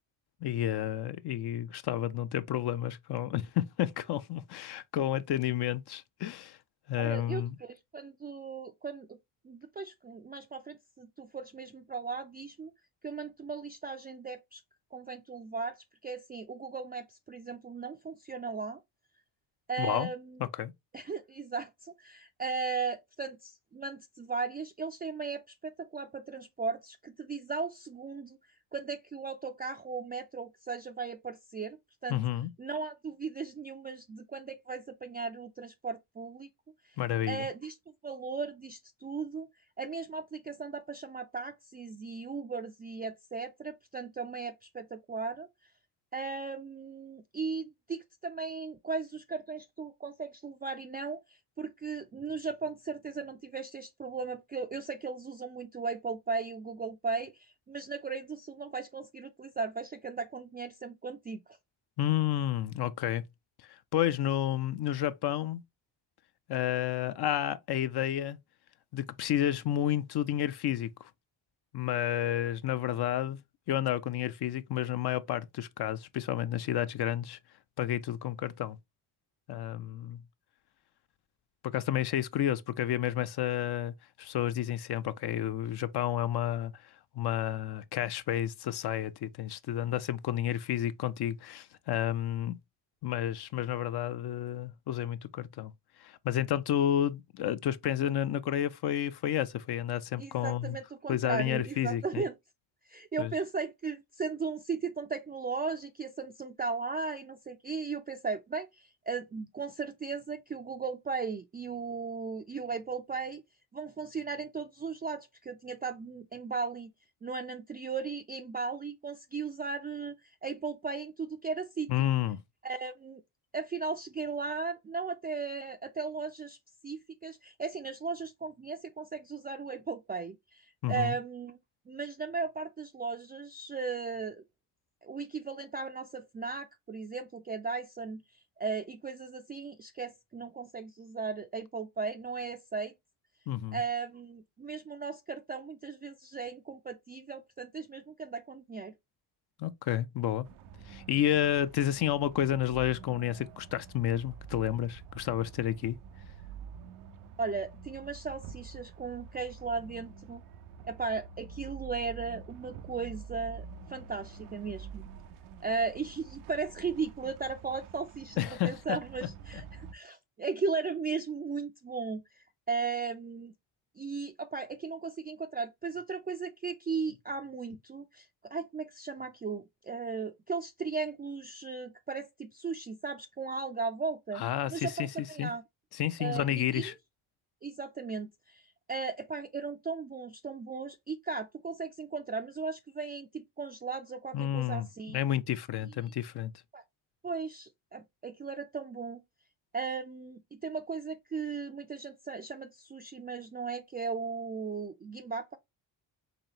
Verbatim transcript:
E, eh, e gostava de não ter problemas com, com, com atendimentos. Olha, eu Um, depois, quando, quando depois, mais para a frente, se tu fores mesmo para lá, diz-me que eu mando-te uma listagem de apps que convém tu levares, porque é assim, o Google Maps, por exemplo, não funciona lá. Uau, ok. Exato. Uh, portanto, mando-te várias. Eles têm uma app espetacular para transportes que te diz ao segundo quando é que o autocarro ou o metro ou o que seja vai aparecer. Portanto, Uhum, não há dúvidas nenhumas de quando é que vais apanhar o transporte público. maravilha. Uh, diz-te o valor, diz-te tudo. A mesma aplicação dá para chamar táxis e Ubers e etcétera. Portanto, é uma app espetacular. Um, e digo-te também quais os cartões que tu consegues levar e não, porque no Japão de certeza não tiveste este problema, porque eu, eu sei que eles usam muito o Apple Pay e o Google Pay, mas na Coreia do Sul não vais conseguir utilizar, vais ter que andar com dinheiro sempre contigo. Hum, ok. Pois no, no Japão, eh, há a ideia de que precisas muito dinheiro físico, mas na verdade eu andava com dinheiro físico, mas na maior parte dos casos, principalmente nas cidades grandes, paguei tudo com cartão. Ahm, por acaso também achei isso curioso, porque havia mesmo essa. As pessoas dizem sempre, ok, o Japão é uma, uma cash-based society, tens de andar sempre com dinheiro físico contigo. Ahm, mas, mas na verdade usei muito o cartão. Mas então tu, a tua experiência na, na Coreia foi, foi essa, foi andar sempre com Exatamente o utilizar contrário, dinheiro físico, né? exatamente. Eu Pois. pensei que, sendo um sítio tão tecnológico, e a Samsung está lá e não sei o quê, e eu pensei, bem, eh, com certeza que o Google Pay e o, e o Apple Pay vão funcionar em todos os lados, porque eu tinha estado em Bali no ano anterior e em Bali consegui usar eh, Apple Pay em tudo o que era sítio. Hum, Afinal, cheguei lá, não até, até lojas específicas. É assim, nas lojas de conveniência consegues usar o Apple Pay. uhum, Um, mas na maior parte das lojas, uh, o equivalente à nossa FNAC, por exemplo, que é Dyson, uh, e coisas assim, esquece que não consegues usar Apple Pay, não é aceito. uhum. Um, mesmo o nosso cartão muitas vezes é incompatível, portanto tens mesmo que andar com dinheiro. Ok, boa. E eh, tens assim alguma coisa nas lojas de conveniência que gostaste mesmo, que te lembras, que gostavas de ter aqui? Olha, tinha umas salsichas com um queijo lá dentro. Epá, aquilo era uma coisa fantástica mesmo. Ah, e, e parece ridículo eu estar a falar de salsichas, atenção, mas aquilo era mesmo muito bom. Ahm, e opá, aqui não consigo encontrar. Depois outra coisa que aqui há muito, ai, como é que se chama aquilo? Ah, aqueles triângulos ah, que parece tipo sushi, sabes? Com a alga à volta. Ah, No sim, sim, Japão sim, também sim. há. Sim, sim, os Ah, onigiris. nigiris? Exatamente. Ah, epá, eram tão bons, tão bons. E cá, tu consegues encontrar, mas eu acho que vêm tipo congelados ou qualquer coisa Hum, é assim. muito diferente, é muito E, diferente. pois, a- aquilo era tão bom. Ahm, e tem uma coisa que muita gente sa- chama de sushi, mas não é, que é o gimbap.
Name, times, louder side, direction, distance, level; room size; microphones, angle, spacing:
voice 1, 0.4-6.6 6.9-7.6 19.8-20.1 20.5-20.7 32.1-32.5 37.0-37.5 62.0-63.2 63.7-65.6 66.5-68.4 68.9-71.1 71.7-73.4 73.7-77.4 77.8-78.8 79.5-80.2 81.6-86.7 87.1-92.5 93.0-95.7 96.0-100.8 101.1-102.2 103.2-103.3 121.9-122.4 130.8-131.1 143.5-143.8 149.6-150.5 150.9-156.0 168.4-169.0 184.3-185.1 185.4-185.5 185.9-186.9 194.3-196.5, left 11 dB, 55° left, 0.5 m, -31 dB
voice 2, 7.0-9.2 9.4-12.7 13.0-14.6 14.9-18.8 19.7-20.4 20.9-28.4 28.7-31.8 32.0-32.2 32.6-36.5 36.8-37.0 37.3-37.8 38.0-39.5 39.8-45.5 46.1-61.4 100.2-102.3 102.9-113.4 113.7-116.9 117.2-122.1 122.6-123.2 123.5-126.6 126.8-131.6 131.9-134.4 135.0-138.2 138.6-142.9 143.7-148.9 157.4-160.4 160.8-165.1 165.6-173.5 174.0-184.4 184.7-185.6 186.2-186.9 187.6-195.2 195.8-195.9 196.7-196.8 197.2-199.2 199.7-205.6, right 5 dB, 20° right, 0.3 m, -37 dB
sound 1, 150.4-169.9, right 7 dB, 90° right, 0.6 m, -48 dB
4.1 x 3.0 x 2.9 m
supercardioid pair, 60°, 49 cm